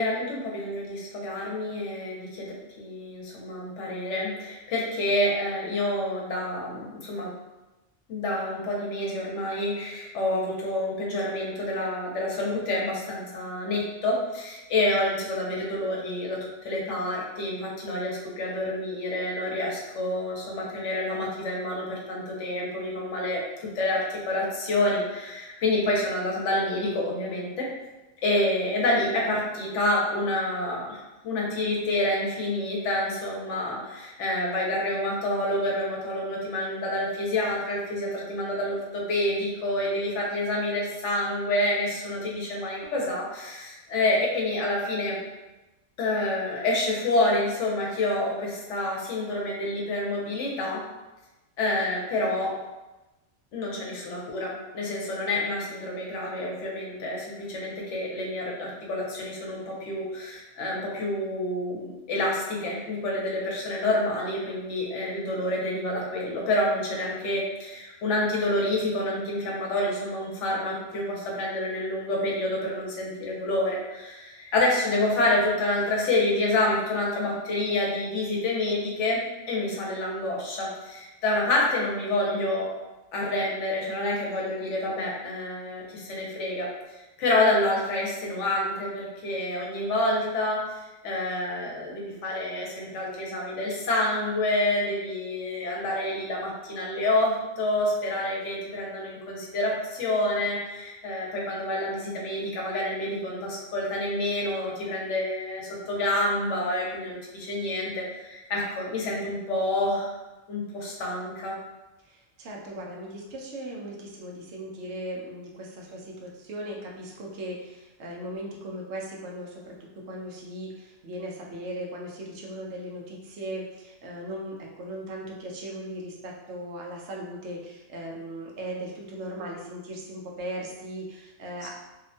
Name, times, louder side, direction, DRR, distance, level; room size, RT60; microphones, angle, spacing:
voice 1, 0.0-7.3 8.1-27.7 28.2-45.2 46.0-50.8 51.6-52.5 53.5-79.2 79.5-82.7 83.1-86.7 87.2-90.6 91.0-110.1 110.5-111.5, left 1 dB, 90° left, -3 dB, 1.0 m, -28 dB
voice 2, 112.0-119.8 120.1-131.7, right 1 dB, 75° right, -1 dB, 0.9 m, -38 dB
2.8 x 2.1 x 2.6 m, 1.0 s
omnidirectional pair, 1.2 m